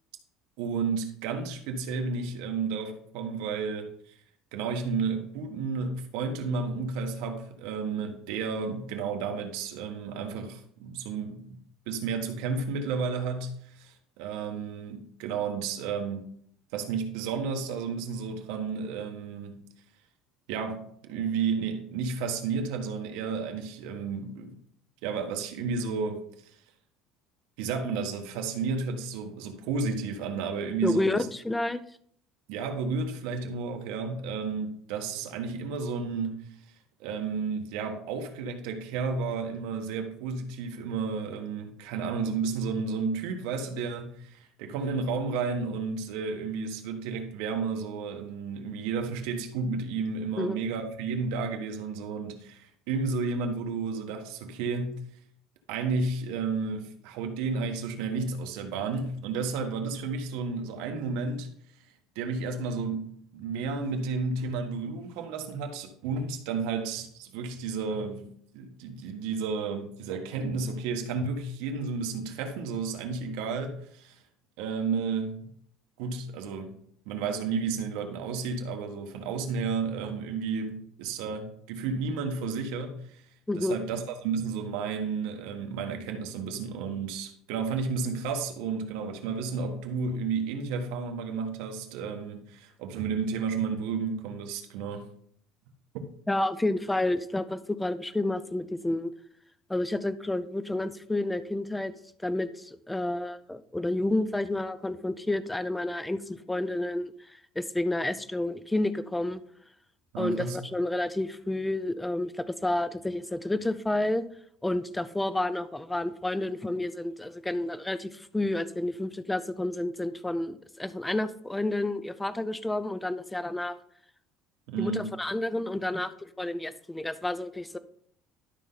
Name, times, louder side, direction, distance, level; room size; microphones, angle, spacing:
voice 1, 0.6-4.1 4.5-11.6 11.9-16.3 16.7-19.6 20.5-24.6 25.0-26.3 27.6-31.3 32.5-36.5 37.0-55.0 55.7-61.5 62.1-74.2 74.6-75.5 76.0-76.8 77.0-83.2 83.6-95.1 110.1-110.6 124.7-125.1, right 5 dB, 70° right, 1.5 m, -32 dB
voice 2, 30.8-31.8 50.4-50.6 83.5-83.8 96.3-99.1 99.7-101.9 102.2-109.4 110.2-114.3 114.6-123.8 124.8-127.8, left 1 dB, 5° left, 0.4 m, -30 dB
12.0 x 5.6 x 3.9 m
cardioid pair, 175°, 0 cm